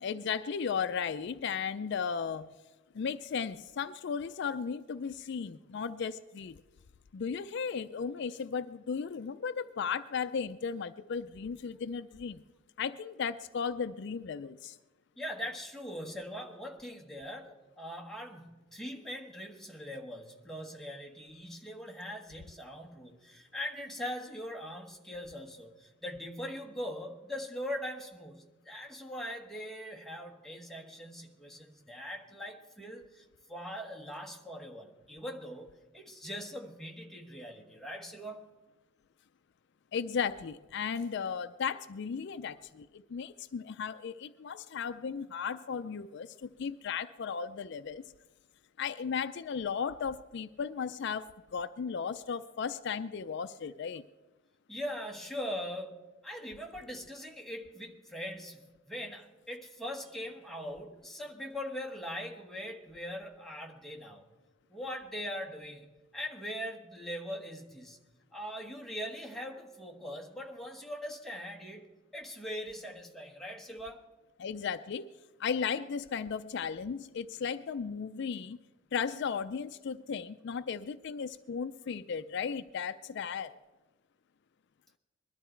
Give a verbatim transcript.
Exactly, you're right, and uh, makes sense. Some stories are meant to be seen, not just read. Do you, hey, Umesh, but do you remember the part where they enter multiple dreams within a dream? I think that's called the dream levels. Yeah, that's true, Selva. One thing is there uh, are three main drift levels plus reality. Each level has its own rule and it has your own scales also. The deeper you go, the slower time moves. That's why they have tense action sequences that like feel far last forever, even though it's just a minute in reality, right, Silva? Exactly, and uh, that's brilliant. Actually, it makes me have it must have been hard for viewers to keep track for all the levels. I imagine a lot of people must have gotten lost of first time they watched it, right? Yeah, sure. I remember discussing it with friends when it first came out. Some people were like, wait, where are they now? What they are doing? And where the level is this? Uh, you really have to focus, but once you understand it, it's very satisfying, right, Silva? Exactly. I like this kind of challenge. It's like the movie trusts the audience to think not everything is spoon feeded, right? That's rare.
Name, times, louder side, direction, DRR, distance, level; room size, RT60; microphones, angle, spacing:
voice 1, 0.0-2.5 2.9-6.6 7.1-12.4 12.8-14.8 39.9-48.0 48.8-54.1 74.4-75.1 75.4-78.6 78.9-83.6, left 6 dB, 55° left, 13 dB, 0.4 m, -35 dB
voice 2, 15.2-38.4 54.7-64.2 64.7-65.9 66.1-68.0 68.3-74.0, equal, ahead, 0 dB, 1.3 m, -41 dB
21.5 x 12.0 x 4.5 m, 1.2 s
head